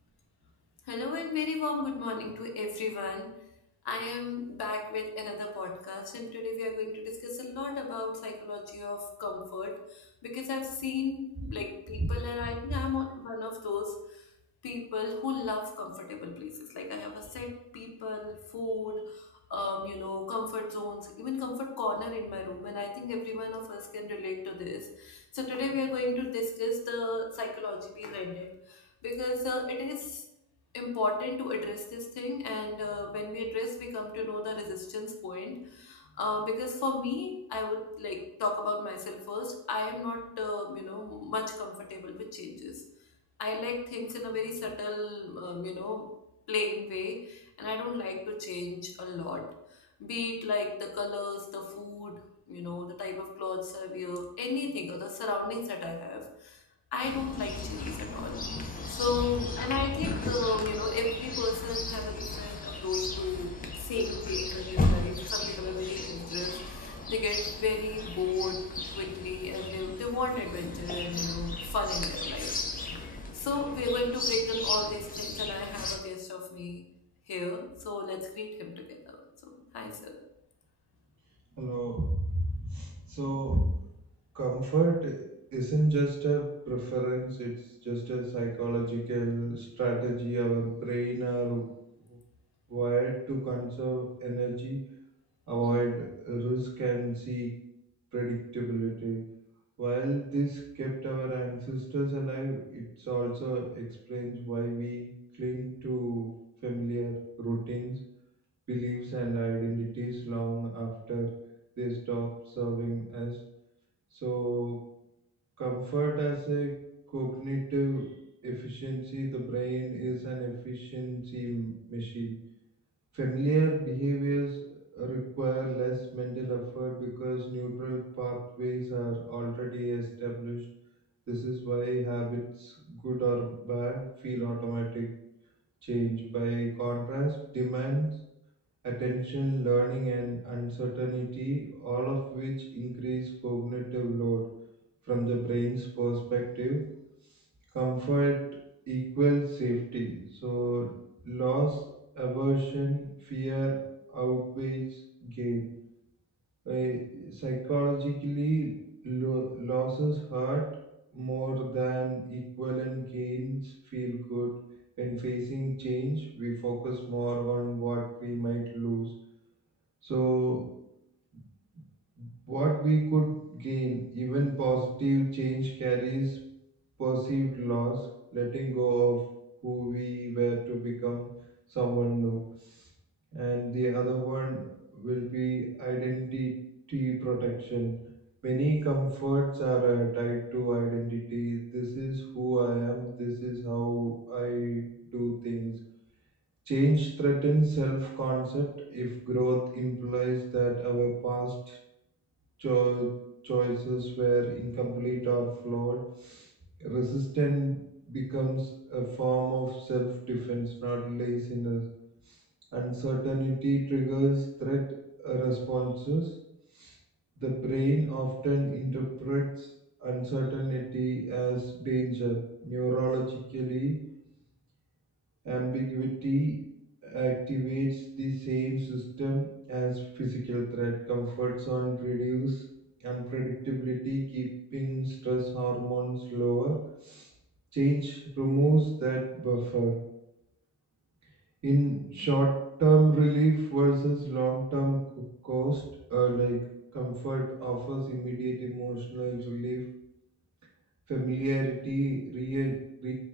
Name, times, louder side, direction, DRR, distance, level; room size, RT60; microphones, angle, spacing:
voice 1, 0.9-3.3 3.8-14.3 14.6-30.2 30.7-42.8 43.4-46.1 46.5-49.5 49.7-52.1 52.5-56.6 56.9-76.8 77.3-79.2 79.4-80.2 95.6-95.9, left 3 dB, 70° left, 3 dB, 0.8 m, -34 dB
Chirp tweet, 57.0-76.0, left 2 dB, 25° left, 0.4 m, -35 dB
voice 2, 81.6-83.7 84.3-87.5 87.8-91.7 92.7-94.8 95.5-97.5 98.1-99.2 99.8-105.1 105.4-106.3 106.6-108.0 108.7-111.3 111.8-113.4 114.2-114.8 115.6-116.8 117.1-118.1 118.4-122.4 123.1-124.6 124.9-130.6 131.3-135.1 135.8-138.2 138.8-144.4 145.1-146.9 147.7-148.4 148.9-150.9 151.2-151.8 152.1-153.8 154.1-155.7 156.6-158.8 159.0-160.7 161.1-164.5 165.0-169.1 170.0-170.6 171.3-171.4 172.2-176.4 177.0-178.1 178.3-179.2 179.6-181.3 181.7-182.4 183.3-186.5 186.9-188.0 188.4-195.8 196.7-201.8 202.6-206.5 206.8-211.8 212.7-216.3 216.7-216.9 217.4-219.7 220.0-224.0 225.4-226.6 227.0-232.6 233.0-234.5 234.7-237.3 237.7-240.0 241.6-245.1 245.4-245.8 246.1-246.6 246.9-249.9 251.1-253.1, right 2 dB, 45° right, -5 dB, 1.5 m, -30 dB
5.2 x 2.2 x 3.4 m, 0.84 s
wide cardioid pair, 145°, 40 cm